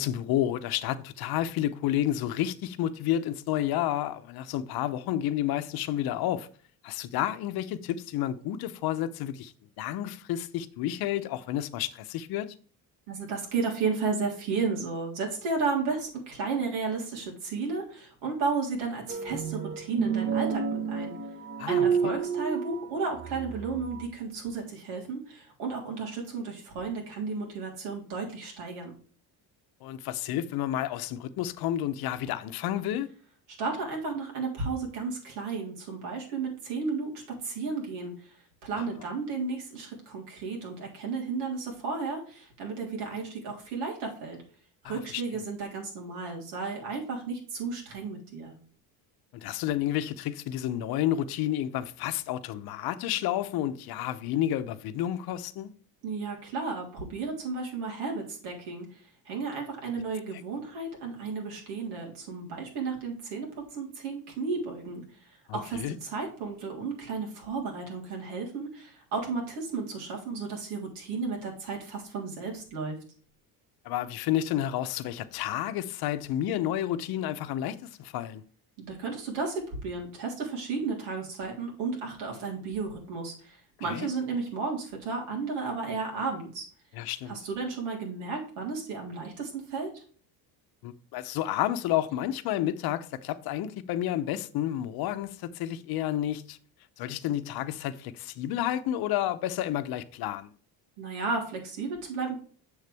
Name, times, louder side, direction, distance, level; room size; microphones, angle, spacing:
voice 1, 0.0-6.5 6.8-9.5 9.8-12.5 21.6-22.1 29.8-33.1 38.8-38.9 44.8-45.2 49.3-55.7 65.5-66.0 73.8-78.4 83.8-84.1 86.9-87.4 90.8-96.6 97.0-100.5, left 12 dB, 65° left, 0.8 m, -30 dB
voice 2, 13.1-21.1 21.7-28.9 33.6-44.4 44.8-48.5 56.0-65.0 65.5-73.0 78.8-86.7 87.3-90.0 101.0-102.4, right 4 dB, 85° right, 3.5 m, -33 dB
sound 1, 19.1-24.1, right 6 dB, 25° right, 1.1 m, -30 dB
7.3 x 6.8 x 3.4 m
cardioid pair, 145°, 40 cm